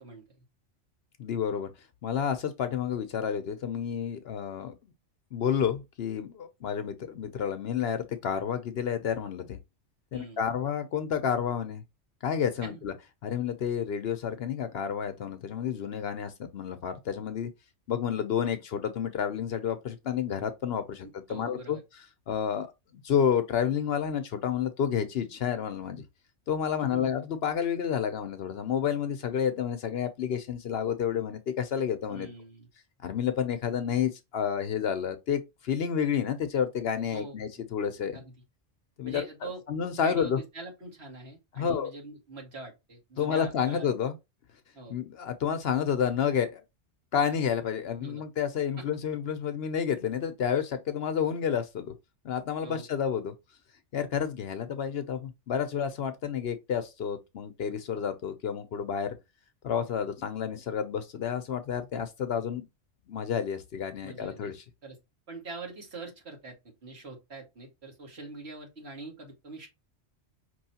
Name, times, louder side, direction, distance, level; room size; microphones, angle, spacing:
voice 1, 0.0-0.4 10.1-10.4 12.6-12.8 21.0-21.8 26.8-27.1 32.1-32.7 37.1-37.7 38.1-38.3 39.0-39.6 40.0-43.9 44.8-45.0 48.0-48.2 52.6-52.9 64.0-64.5 64.8-65.0 65.3-66.6 66.8-69.7, right 3 dB, 60° right, 2.0 m, -44 dB
voice 2, 1.2-1.7 2.0-4.7 5.3-9.6 10.1-11.8 12.2-12.9 13.2-17.5 17.9-21.8 22.3-22.7 23.0-26.0 26.5-32.3 33.0-38.2 39.0-39.2 39.7-40.4 41.6-41.9 43.2-44.2 44.9-46.6 47.1-51.9 52.2-53.3 53.9-59.2 59.6-62.7 63.1-64.6, left 8 dB, 65° left, 0.8 m, -30 dB
5.3 x 3.0 x 2.8 m
omnidirectional pair, 1.2 m